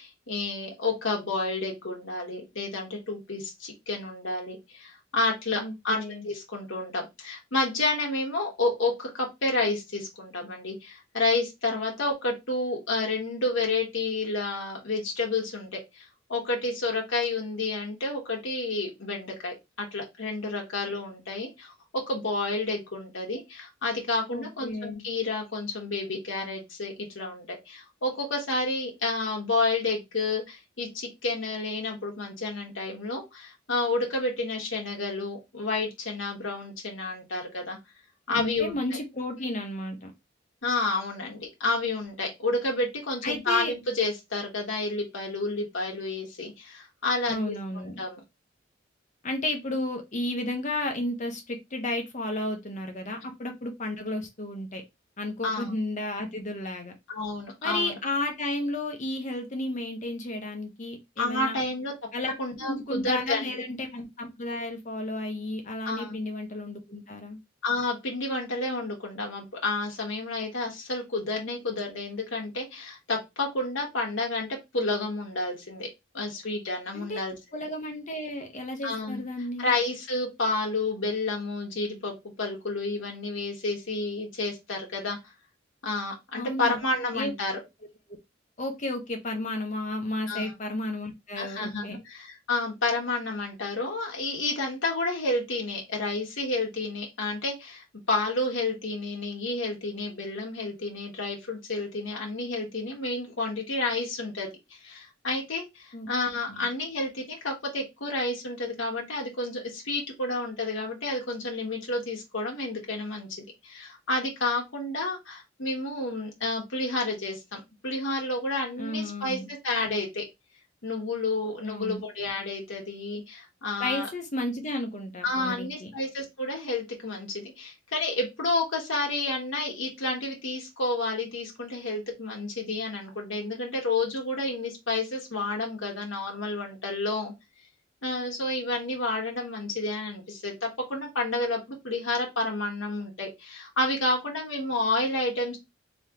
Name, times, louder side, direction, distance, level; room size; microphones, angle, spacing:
voice 1, 0.0-6.0 6.2-21.7 22.1-37.8 38.3-38.7 40.6-48.2 55.4-55.7 57.1-58.0 61.2-61.9 62.4-63.5 65.8-66.2 67.6-74.5 74.7-75.9 76.1-77.3 78.8-79.2 79.6-85.2 85.8-87.5 90.3-90.5 91.4-113.3 113.6-120.2 120.8-124.1 125.2-137.3 138.0-145.6, left 2 dB, 85° left, 1.2 m, -30 dB
voice 2, 5.5-6.3 24.3-25.0 38.3-40.1 43.2-43.7 47.3-48.0 49.2-54.8 55.2-56.9 57.6-61.6 62.1-62.3 62.6-67.4 76.9-77.2 77.5-79.7 86.3-86.8 87.1-87.3 88.6-92.0 105.9-106.1 106.5-106.7 118.8-119.5 121.6-122.0 123.8-125.9, left 1 dB, 40° left, 1.0 m, -33 dB
3.6 x 3.1 x 2.9 m
head